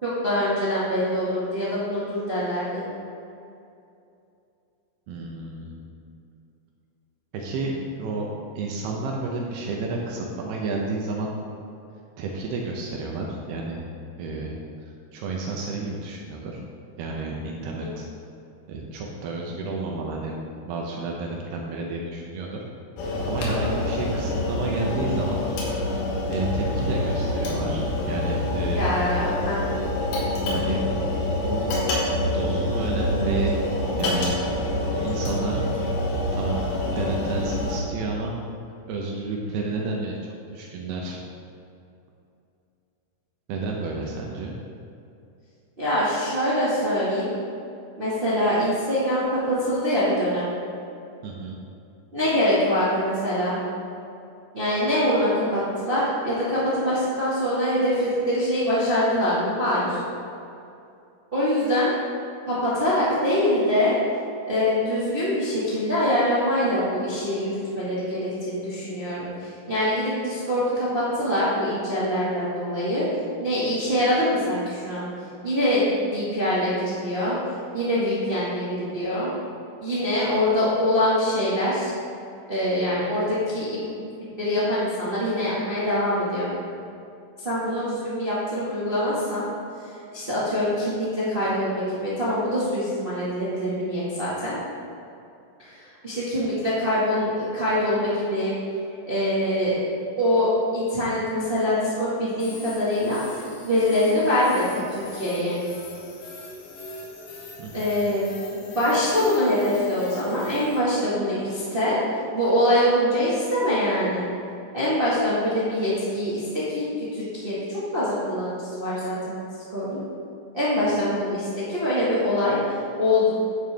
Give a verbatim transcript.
Çok daha önceden belli olurdu ya da unutur derlerdi. Hmm. Peki o insanlar böyle bir şeylere kısıtlama geldiği zaman tepki de gösteriyorlar. Yani e, çoğu insan senin gibi düşünüyordur. Yani Hı hı. internet e, çok da özgür olmamalı. Hani bazı şeyler denetlenmeli diye düşünüyordur. Ama herhangi bir şey kısıtlama geldiği zaman e, tepki de gösteriyorlar. Yani e, Ya ben hani bu dozu önemli. Yani insanlar tamam denetlensin istiyor ama özgürlüklerine de mi çok düşkünler? Neden böyle sence? ya şöyle söyleyeyim. Mesela Instagram kapatıldı ya bir dönem. Hı hı. Ne gerek vardı mesela? Yani ne uğruna kapattılar? Ya da kapatıp açtıktan sonra hedefledikleri şeyi başardılar mı? Hayır. O yüzden kapatarak değil de e, düzgün bir şekilde ayarlamayla bu işi yürütmeleri gerektiğini düşünüyorum. Yani gidip Discord'u kapattılar bu incellerden dolayı. Ne işe yaradı mı sanki şu an? Yine D P R ile giriliyor. Yine V P N ile giriliyor. Yine orada olan şeyler e, yani oradaki iplikleri yapan insanlar yine yapmaya devam ediyor. Sen buna düzgün bir yaptırım uygulamazsan işte atıyorum kimlikle kaydolma gibi. Tamam bu da suistimal edilebilir bir niyet zaten. İşte kimlikle kaybol, kaydolma gibi. eee, o internet mesela Discord bildiğim kadarıyla verilerini vermedi Türkiye'ye. Hı hı. Eee, başta onu hedefle o zaman. En başta bunu iste. Bu olay olunca isteme yani. En baştan böyle bir yetkiyi iste ki, ki Türkiye'de çok fazla kullanıcısı var zaten Discord'un. En baştan bunu iste ki böyle bir olay oldu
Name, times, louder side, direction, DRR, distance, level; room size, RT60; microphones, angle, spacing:
voice 1, 0.0-2.8 17.8-17.9 23.4-23.7 28.7-29.6 45.8-47.4 48.0-50.5 52.1-53.6 54.5-60.0 61.3-61.9 62.5-64.0 64.5-73.0 73.4-75.0 75.4-77.4 77.7-79.3 79.8-81.9 82.5-83.8 84.4-86.5 87.4-89.4 89.8-94.6 95.6-98.5 99.1-99.7 100.2-105.6 107.7-114.3 114.7-119.4 119.7-120.0 120.5-123.3, left 1 dB, 45° right, -9 dB, 0.6 m, -24 dB
voice 2, 5.1-5.8 7.3-8.3 8.6-11.3 12.2-13.8 14.2-14.6 15.1-16.6 17.0-18.1 18.7-20.4 20.6-22.6 23.0-25.4 26.3-28.9 30.4-30.9 31.4-31.8 32.1-33.6 34.0-35.6 36.3-38.3 38.9-40.2 40.5-41.2 43.5-44.5 51.2-51.6 107.6-108.0, right 3 dB, 80° right, -1 dB, 2.8 m, -31 dB
sound 1, 23.0-37.8, left 1 dB, 80° left, 3.6 m, -26 dB
sound 2, 102.4-110.8, left 2 dB, 65° left, 2.6 m, -41 dB
9.3 x 8.8 x 3.5 m, 2.6 s
omnidirectional pair, 4.7 m